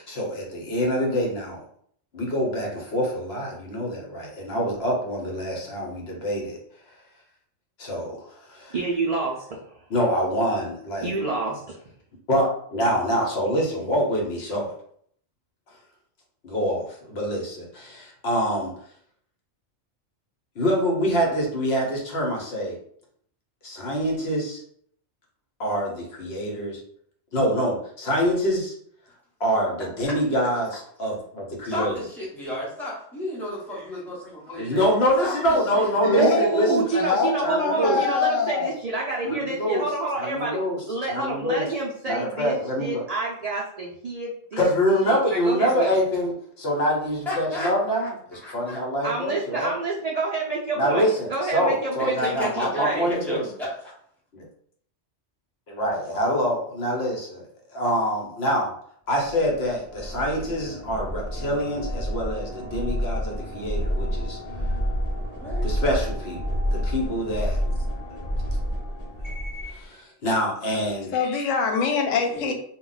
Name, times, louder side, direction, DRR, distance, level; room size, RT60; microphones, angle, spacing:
voice 1, 0.0-1.6 2.1-6.6 7.8-8.7 9.9-11.1 12.3-14.7 16.4-18.7 20.6-22.8 23.6-24.6 25.6-26.8 27.3-28.7 29.4-31.9 34.6-37.2 37.4-38.0 39.3-39.8 40.2-40.8 41.1-41.6 42.1-43.0 44.6-49.7 50.7-53.4 54.3-54.5 55.7-57.5 57.7-58.7 59.1-64.4 65.6-67.6 69.6-71.1, equal, 60° left, -1 dB, 1.0 m, -25 dB
voice 2, 8.7-9.8 11.0-11.8 34.5-34.7 36.2-40.6 40.9-44.7 45.0-45.9 49.0-53.1, right 3 dB, 80° right, -3 dB, 0.3 m, -28 dB
voice 3, 31.6-34.9 35.2-36.0 47.2-47.7 48.0-48.8 52.0-53.7 65.3-65.7 72.3-72.5, left 1 dB, ahead, -6 dB, 0.8 m, -33 dB
voice 4, 36.0-38.7 71.1-72.5, left 5 dB, 85° left, 4 dB, 0.9 m, -24 dB
sound 1, 59.3-69.8, equal, 40° left, 0.7 m, -29 dB
2.3 x 2.1 x 3.9 m, 0.64 s
omnidirectional pair, 1.3 m